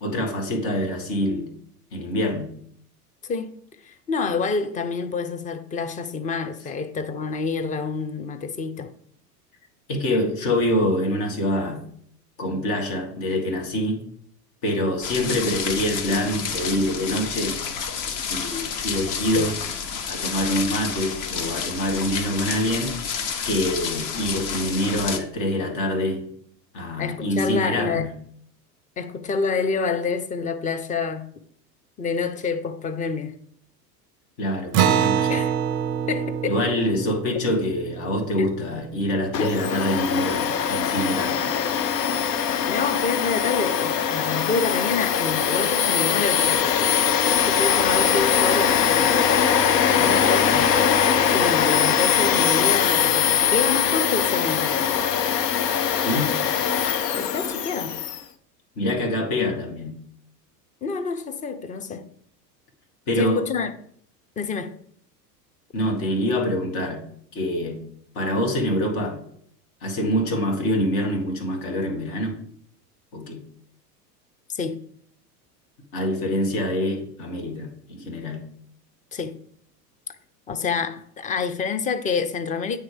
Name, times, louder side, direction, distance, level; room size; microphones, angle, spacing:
voice 1, 0.0-1.5 1.9-2.5 9.9-11.8 12.4-14.0 14.6-17.6 18.3-19.6 20.1-22.9 23.4-26.2 26.7-28.1 34.4-35.3 36.5-41.5 56.0-56.3 58.8-60.0 63.1-63.4 65.7-67.0 67.3-67.8 68.1-69.2 69.8-72.3 73.1-73.4 75.9-78.4, left 1 dB, 55° left, 2.1 m, -25 dB
voice 2, 3.2-3.6 3.8-8.9 19.3-19.5 27.0-28.1 29.0-31.3 32.0-33.4 35.3-35.5 36.1-36.6 38.4-38.5 42.7-47.0 47.3-49.1 50.0-50.8 51.2-55.0 57.1-58.0 59.2-59.5 60.8-62.1 63.2-63.7 64.4-64.8 74.5-74.8 79.1-79.4 80.5-82.8, left 4 dB, 15° left, 0.5 m, -27 dB
water mill, 15.0-25.2, left 6 dB, 40° left, 1.0 m, -30 dB
Acoustic guitar, 34.7-39.6, right 8 dB, 35° right, 0.5 m, -26 dB
Domestic sounds home sounds, 39.3-58.2, left 8 dB, 75° left, 0.8 m, -21 dB
8.7 x 3.7 x 5.0 m
hypercardioid pair, 85°, 49 cm